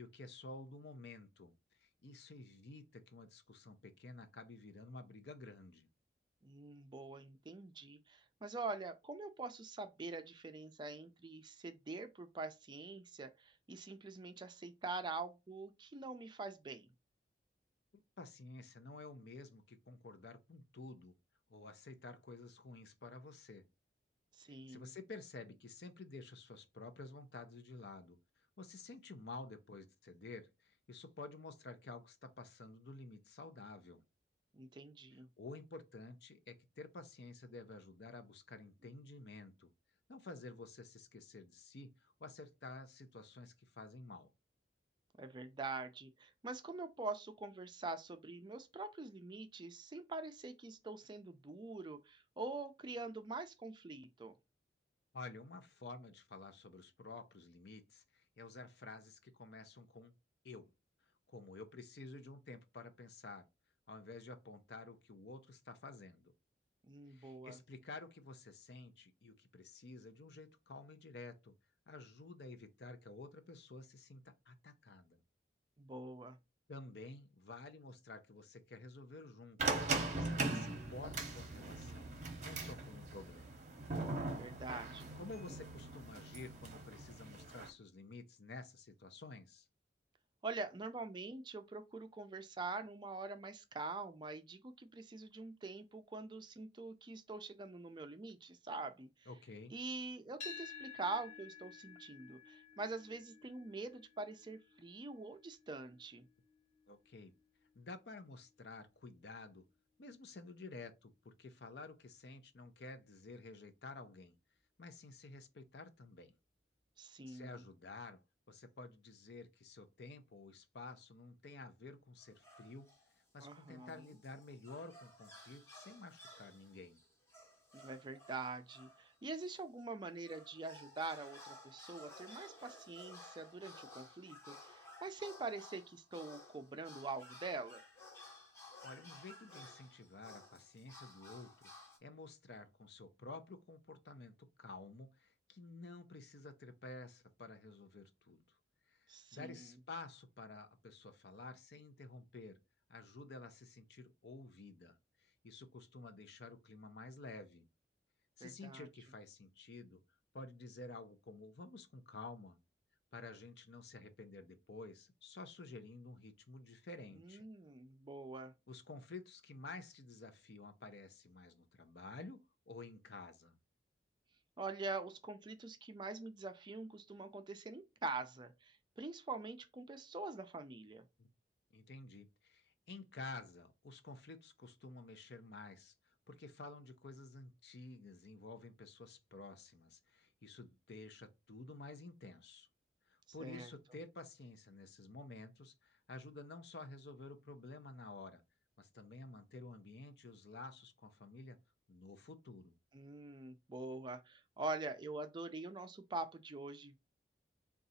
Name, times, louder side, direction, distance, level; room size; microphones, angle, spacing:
voice 1, 0.0-1.5 1.8-5.9 17.9-21.1 21.5-23.7 24.5-28.2 28.6-34.0 35.4-39.7 40.1-44.3 55.1-60.1 60.4-60.7 61.3-63.5 63.9-66.3 67.1-71.5 71.9-75.2 76.7-83.6 85.1-89.7 99.3-99.8 106.9-107.3 107.7-109.6 110.0-114.4 114.8-116.4 117.3-118.2 118.5-122.9 123.3-127.0 138.8-148.6 148.9-149.0 149.3-152.6 152.9-157.7 158.4-160.0 160.3-162.6 163.1-167.5 168.7-173.6 181.2-181.3 181.7-192.7 193.1-198.4 198.8-201.6 201.9-202.8, left 3 dB, 70° left, 0.6 m, -52 dB
voice 2, 6.4-16.9 24.3-24.9 34.5-35.3 45.2-54.4 66.9-67.6 75.8-76.4 84.4-85.1 90.4-99.3 99.7-106.3 117.0-117.6 123.4-124.0 127.7-137.8 149.1-149.8 158.4-158.9 167.2-168.5 174.6-181.0 193.4-193.7 202.9-207.0, right 3 dB, 25° right, 0.4 m, -45 dB
sound 1, 79.6-87.7, right 3 dB, 40° right, 0.8 m, -40 dB
sound 2, 100.4-108.6, left 6 dB, 35° left, 1.1 m, -54 dB
sound 3, 122.2-123.1 123.5-129.6 130.0-142.0, left 2 dB, 15° left, 0.8 m, -57 dB
3.8 x 2.3 x 4.0 m
head